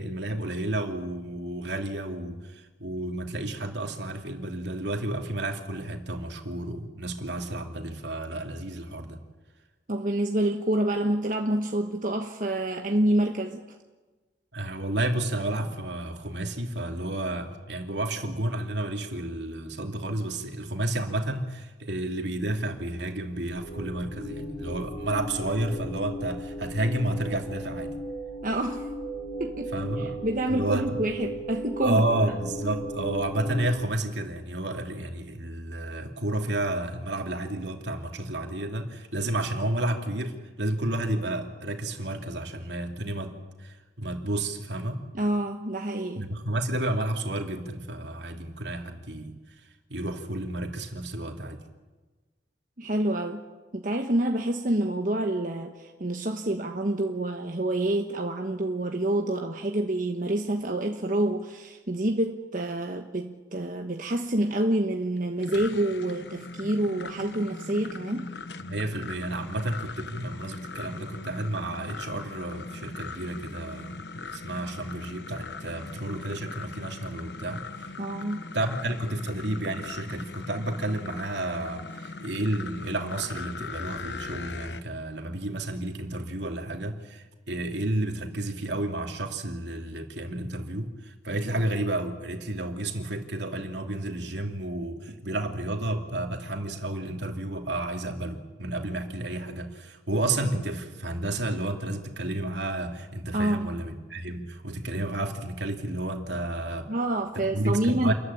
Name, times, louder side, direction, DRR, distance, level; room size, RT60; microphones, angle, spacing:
voice 1, 0.0-9.2 14.5-27.9 29.7-30.2 30.5-31.0 31.8-45.0 46.2-49.3 49.9-51.6 68.6-77.9 78.5-106.9 107.3-108.1, right 1 dB, 80° right, 3 dB, 2.9 m, -31 dB
voice 2, 9.9-13.6 28.4-28.9 29.4-32.0 45.1-46.3 52.8-53.4 53.7-68.3 78.0-78.5 103.3-103.8 106.9-108.1, right 1 dB, 50° right, 3 dB, 1.3 m, -27 dB
sound 1, 23.5-33.7, right 1 dB, 40° left, 4.6 m, -36 dB
sound 2, 65.2-84.8, left 3 dB, 70° left, 1.0 m, -40 dB
27.5 x 15.0 x 10.0 m, 1.3 s
head